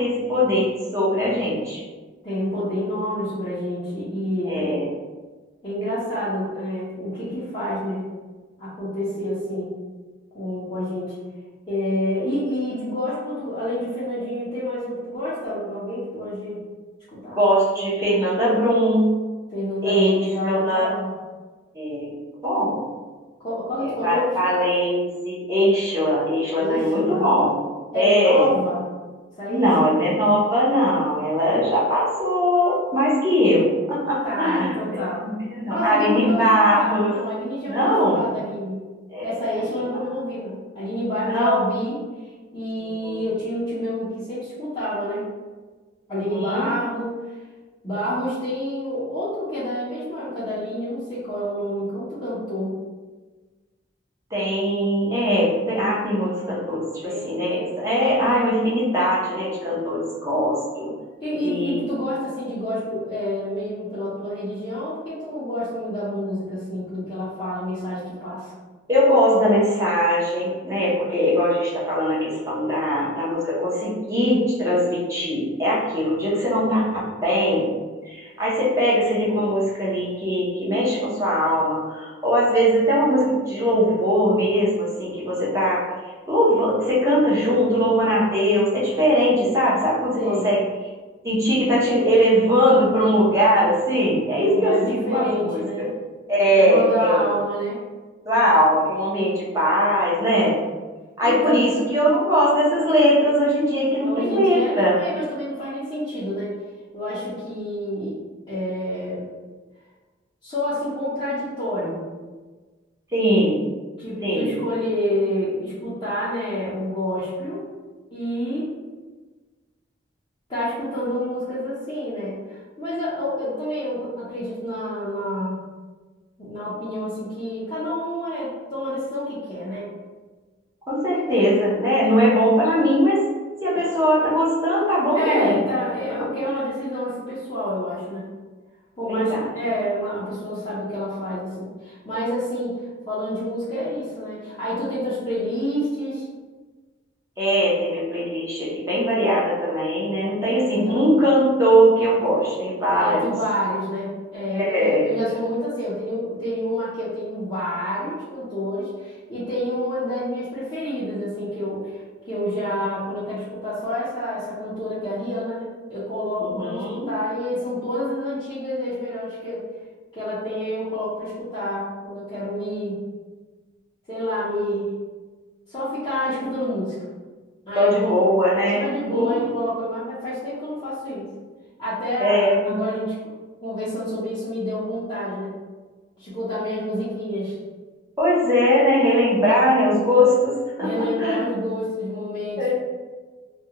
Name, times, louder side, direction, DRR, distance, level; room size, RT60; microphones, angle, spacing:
voice 1, 0.0-1.8 4.5-4.8 17.4-19.1 19.8-20.9 21.7-22.1 22.4-22.8 23.8-27.5 27.9-28.5 29.5-37.1 37.7-38.2 39.1-39.4 41.3-41.6 43.0-43.2 46.1-46.7 54.3-60.9 61.4-61.8 68.9-77.7 78.1-85.8 86.3-90.6 91.2-95.9 96.3-97.3 98.3-100.6 101.2-105.0 113.1-113.6 114.2-114.5 130.9-133.2 133.6-135.6 136.2-136.3 139.0-139.4 147.4-153.3 154.5-155.1 166.4-167.1 177.7-178.9 182.2-182.8 188.2-191.4 192.6-192.7, equal, 15° right, -7 dB, 0.7 m, -20 dB
voice 2, 2.2-4.8 5.6-8.1 8.6-9.7 10.3-11.1 11.7-16.6 17.1-17.4 19.5-21.1 23.4-24.5 26.6-27.3 27.9-28.8 29.4-29.9 34.2-35.2 35.6-38.8 39.2-42.0 42.5-45.2 46.1-47.2 47.8-52.8 57.0-57.4 61.2-68.5 90.2-90.5 94.4-95.9 96.5-97.8 101.2-101.6 104.0-106.5 106.9-108.2 108.5-109.2 110.4-112.0 114.0-117.6 118.1-118.7 120.5-125.6 126.4-129.9 135.1-138.3 139.0-146.2 150.4-151.1 152.9-162.0 162.2-169.6 170.1-173.0 174.1-174.9 175.7-176.9 177.7-178.2 178.7-181.3 181.8-183.2 183.6-185.5 186.2-187.5 190.8-192.7, left 1 dB, 25° left, -12 dB, 0.6 m, -28 dB
2.3 x 2.3 x 2.8 m, 1.3 s
head